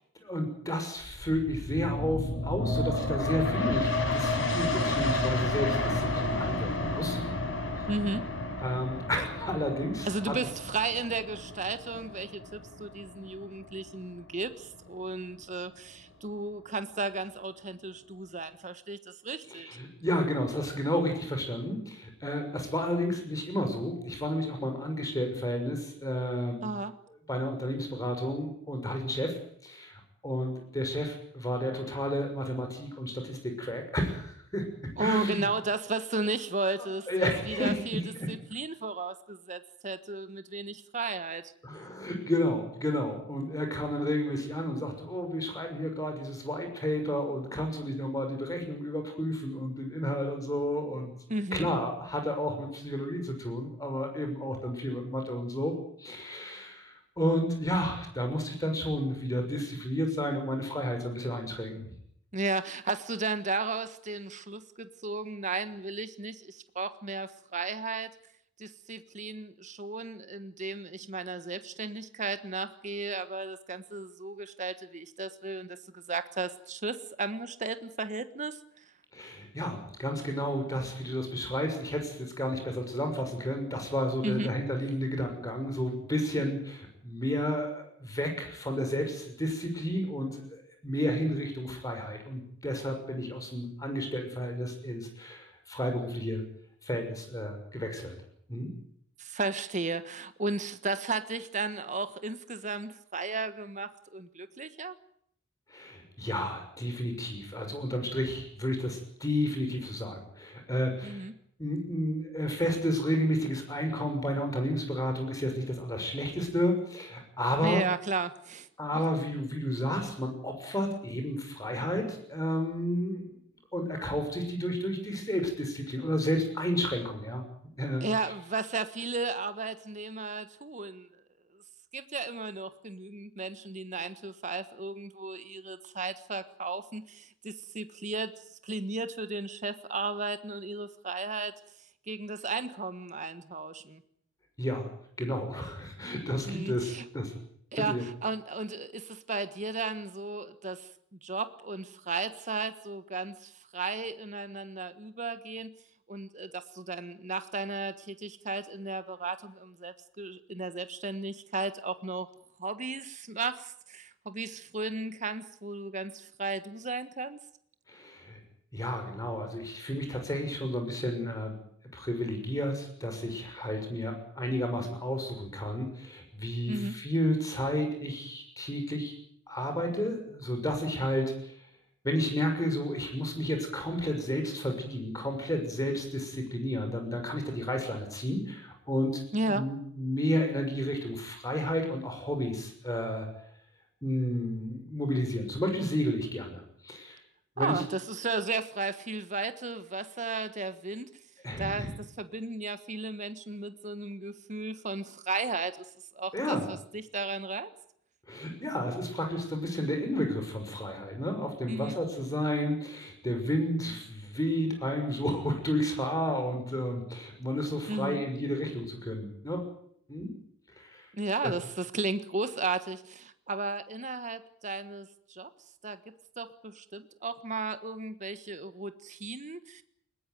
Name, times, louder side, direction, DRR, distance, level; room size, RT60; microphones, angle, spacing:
voice 1, 0.2-7.2 7.8-7.9 8.6-10.3 19.5-26.7 27.3-35.4 36.8-38.3 41.6-51.1 51.5-61.9 79.1-96.4 96.8-98.2 98.5-98.7 105.7-111.2 111.6-117.8 118.8-123.4 123.7-127.5 127.8-128.0 144.6-144.9 145.2-147.4 147.8-148.0 167.9-168.4 168.7-171.5 171.9-179.1 179.5-181.6 182.0-189.2 189.5-193.3 194.0-197.2 197.6-197.8 201.4-201.9 206.3-206.6 208.3-219.6 220.1-220.3 220.8-221.1 221.4-221.5, equal, 15° left, 6 dB, 6.3 m, -32 dB
sound 1, 1.0-14.3 14.7-14.8, left 2 dB, 70° left, 5.3 m, -31 dB
voice 2, 7.9-8.2 10.0-19.8 26.6-26.9 35.0-38.0 38.3-41.4 51.3-51.7 62.3-68.1 68.6-78.6 84.2-84.5 99.2-104.9 111.0-111.3 117.6-118.7 128.0-131.1 131.9-138.3 138.6-141.5 142.1-144.0 146.5-147.1 147.7-150.9 151.2-155.7 156.1-162.3 162.6-167.4 176.7-177.0 189.3-189.7 197.6-201.1 201.6-201.9 202.2-205.8 206.1-207.7 211.7-212.0 217.9-218.2 221.1-225.5 225.8-226.0 226.4-229.8, right 3 dB, 40° right, 11 dB, 1.4 m, -34 dB
21.0 x 19.5 x 9.3 m, 0.66 s
head